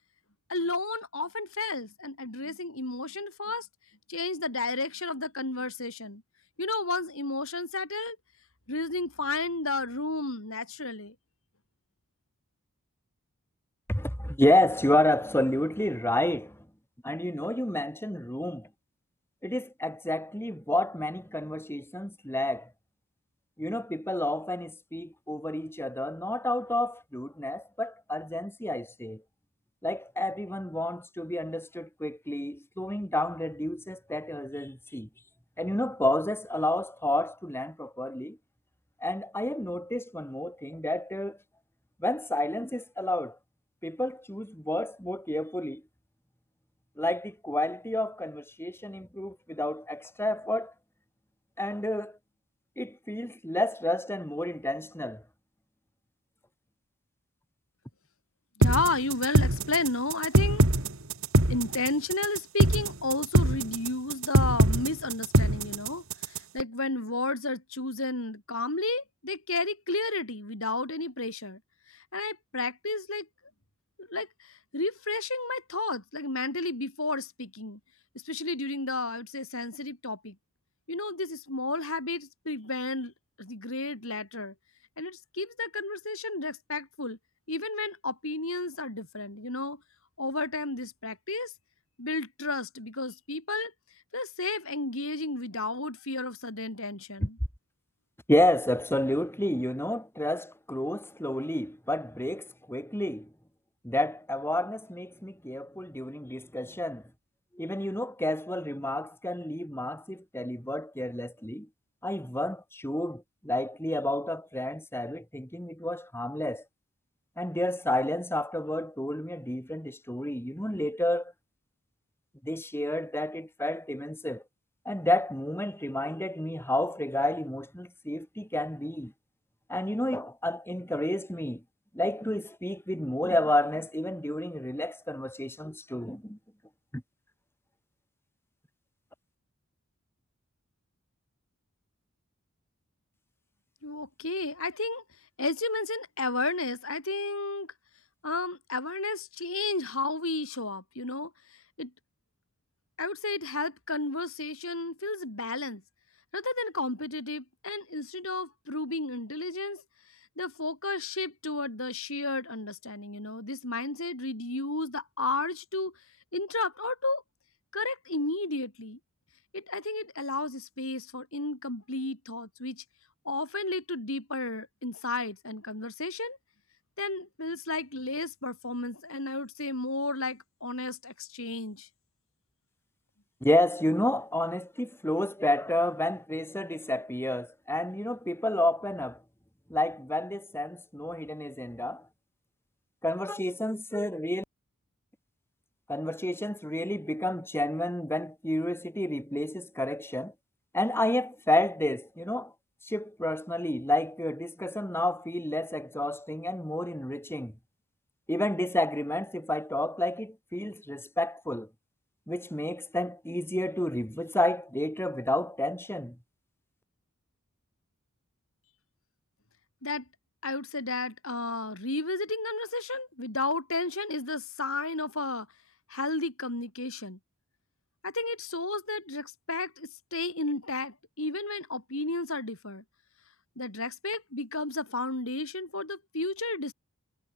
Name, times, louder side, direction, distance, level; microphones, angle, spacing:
voice 1, 0.5-3.7 4.1-6.2 6.6-8.2 8.7-11.1 58.6-60.7 61.5-71.6 71.9-73.3 74.0-77.8 78.2-80.4 80.9-83.1 83.4-84.5 85.0-87.2 87.5-89.8 90.2-91.5 92.0-93.7 94.1-97.4 143.8-145.0 145.4-147.7 148.2-151.3 151.8-151.9 153.0-155.8 156.3-159.8 160.4-165.9 166.3-167.2 167.7-169.0 169.5-172.8 173.2-176.4 177.0-181.9 219.8-220.0 220.4-225.5 225.9-227.2 228.0-232.8 233.6-236.7, left 3 dB, 70° left, 4.8 m, -32 dB
voice 2, 13.9-16.6 17.0-18.7 19.4-22.7 23.6-29.2 29.8-35.1 35.6-38.4 39.0-41.4 42.0-43.4 43.8-45.8 47.0-50.7 51.6-52.2 52.8-55.2 98.3-103.3 103.8-107.0 107.5-111.7 112.0-116.6 117.4-121.3 122.4-124.4 124.8-129.1 129.7-131.6 131.9-136.4 136.9-137.0 183.4-189.2 189.7-192.0 193.0-194.4 195.9-200.3 200.7-202.5 202.8-207.5 208.3-211.7 212.3-216.1, left 1 dB, 10° left, 4.8 m, -30 dB
sound 1, 58.6-66.6, right 1 dB, 70° right, 3.7 m, -23 dB
head